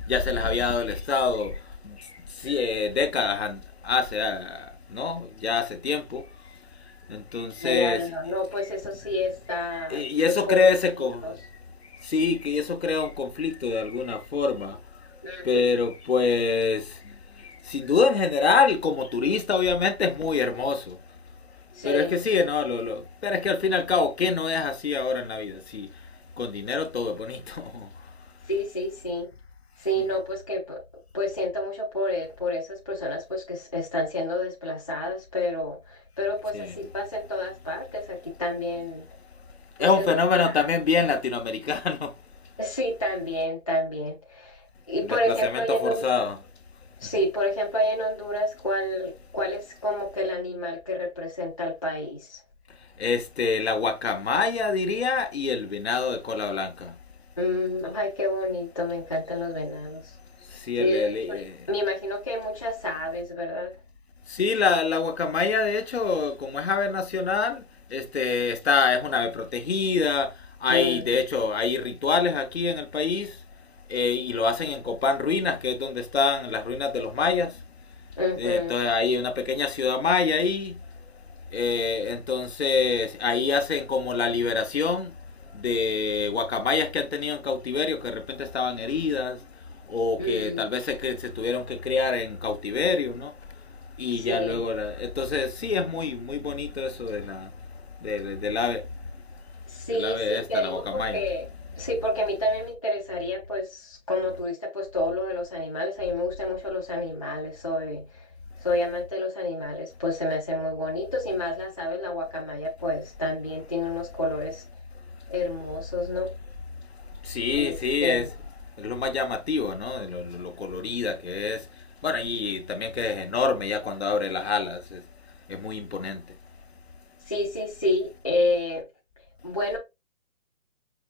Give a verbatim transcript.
ya se les había dado el Estado sí, eh, décadas hace, ¿no? Ya hace tiempo. Entonces... No, no, pues eso sí está... Y eso crea ese... Con, sí, que eso crea un conflicto de alguna forma. Pero pues... Sin duda en general, como turista obviamente es muy hermoso. Sí. Pero es que sí, no, lo, lo, pero es que al fin y al cabo, ¿qué no es así ahora en la vida? Sí, con dinero todo es bonito. Sí, sí, sí. Sí, no, pues que pues siento mucho por, por esas personas pues que están siendo desplazadas, pero, pero pues sí. Así pasa en todas partes, aquí también. Es un fenómeno la... también bien latinoamericano. Sí, también, también. Y por desplazamiento ejemplo, forzado. Sí, por ejemplo, ahí en Honduras, ¿cuál, cuál es como que el animal que representa al país? Este, la guacamaya, diría, y el venado de cola blanca. Mm, ay, qué bonito, me encantan los venados. Sí, el, el, el, el, me imagino que hay muchas aves, ¿verdad? Sí, la, la guacamaya, de hecho, como es ave nacional, este, está, es una ave protegida. Hay, mm. de hecho, hay rituales aquí en el país. Eh, y lo hacen en Copán Ruinas, que es donde están las ruinas de los mayas. Uh-huh. eh, entonces hay una pequeña ciudad maya ahí. Eh, entonces ahí hacen como la liberación de guacamayas que han tenido en cautiverio, que de repente estaban heridas, o que uh-huh. tal vez se, que se tuvieron que criar en cautiverio, ¿no? Y sí. ya luego... La, entonces sí, es muy muy bonito eso de la, de, de, del ave. Sí, del ave sí, esta, la guacamaya. Porque... Sí, porque a mí también me interesaría, pues, como turista, pues, todo lo de los animales. A mí me gustan mucho los animales, soy, soy amante de los animales, pues, se me hacen muy bonitos. Y más las aves, la guacamaya, pues, también tiene unos colores hermosos, ¿no? Sí, este... sí, es, es lo más llamativo, ¿no? De lo, lo colorida que es. Bueno, y también que es enorme ya cuando abre las alas, es, es muy imponente. Sí, sí, sí. Eh, bueno...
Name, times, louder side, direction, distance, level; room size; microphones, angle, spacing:
voice 1, 0.1-1.5 2.4-4.6 4.9-6.2 7.1-8.0 9.7-11.2 12.1-14.8 15.4-16.8 17.7-21.0 21.8-25.9 26.4-27.9 36.5-36.7 39.8-42.1 45.1-46.4 53.0-56.9 60.7-61.6 64.3-67.6 67.9-70.3 70.6-73.3 73.9-77.5 78.4-80.7 81.5-85.1 85.6-89.4 89.9-93.3 94.0-97.5 98.0-98.8 99.9-101.2 117.3-118.3 118.8-121.6 122.0-125.0 125.5-126.2, left 5 dB, 50° left, 0.8 m, -26 dB
voice 2, 7.6-10.8 11.2-11.3 15.2-15.6 21.7-22.2 28.5-29.3 29.8-30.8 31.1-39.1 39.8-40.2 40.4-40.7 42.6-46.0 47.0-52.4 57.4-60.1 60.8-61.4 61.7-63.7 70.7-71.0 78.2-78.7 90.2-90.6 94.2-94.6 99.7-101.5 101.8-108.3 108.6-114.6 115.3-116.3 117.6-117.8 118.0-118.3 127.3-128.9 129.4-129.8, left 1 dB, 25° left, 0.5 m, -29 dB
5.7 x 2.7 x 2.4 m
figure-of-eight pair, 150°, 42 cm